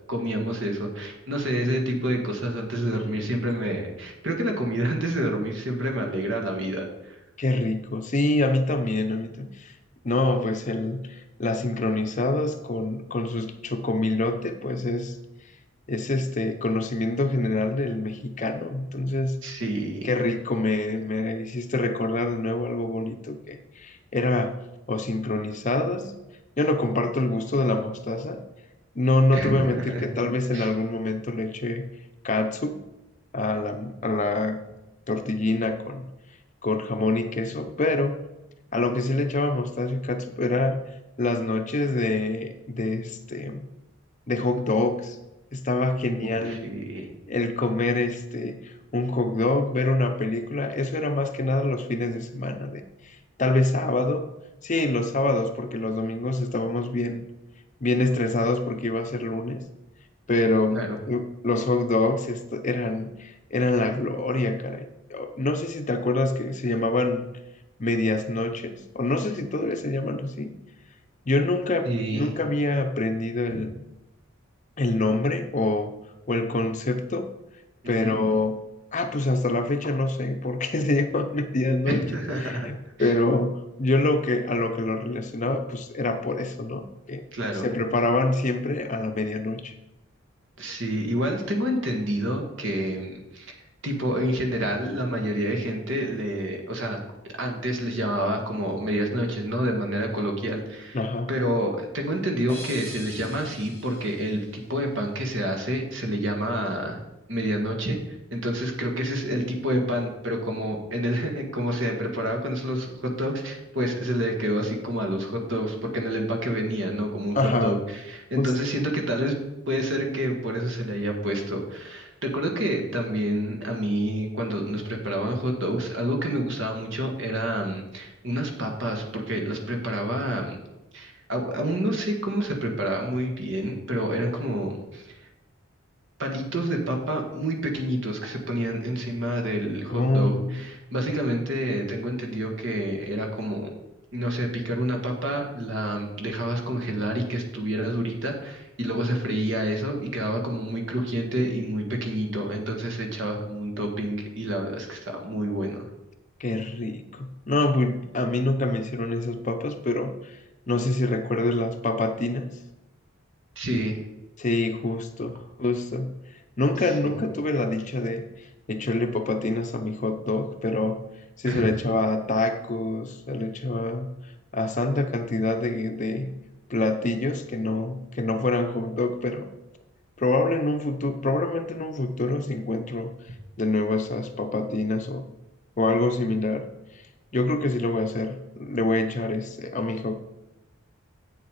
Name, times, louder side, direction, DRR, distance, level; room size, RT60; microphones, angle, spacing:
voice 1, 0.1-7.1 19.4-20.1 29.3-30.1 30.5-30.7 46.2-47.1 60.7-61.0 71.8-72.3 73.5-73.6 77.8-78.2 81.9-82.7 83.0-83.1 87.3-87.7 90.6-93.5 93.8-97.0 97.4-107.0 107.3-108.0 108.3-119.3 119.7-130.6 130.9-135.3 136.2-143.7 144.1-155.9 163.5-164.0 166.8-167.1 171.5-171.7, right 1 dB, 60° right, 3 dB, 1.7 m, -28 dB
voice 2, 7.4-9.7 10.0-15.2 15.9-19.4 20.0-24.6 24.9-26.2 26.6-28.4 29.0-31.9 32.2-32.8 33.3-34.6 35.1-36.1 36.6-38.1 38.7-40.8 41.2-43.7 44.3-45.2 45.5-46.7 47.3-54.3 54.6-57.3 57.8-59.6 60.3-67.3 67.8-70.5 71.3-73.8 74.8-75.9 76.3-77.3 77.9-78.6 78.9-82.0 82.4-87.2 87.6-89.7 100.9-101.3 117.3-117.8 118.4-118.5 139.9-140.6 156.4-160.4 160.7-162.5 164.4-171.0 171.4-174.1 174.5-176.3 176.7-179.5 180.2-183.1 183.6-185.3 185.8-186.7 187.3-190.1, left 2 dB, 35° left, 7 dB, 0.6 m, -26 dB
sound 1, 102.5-105.3, left 1 dB, 10° left, 1.3 m, -43 dB
8.2 x 6.8 x 4.9 m, 0.94 s
head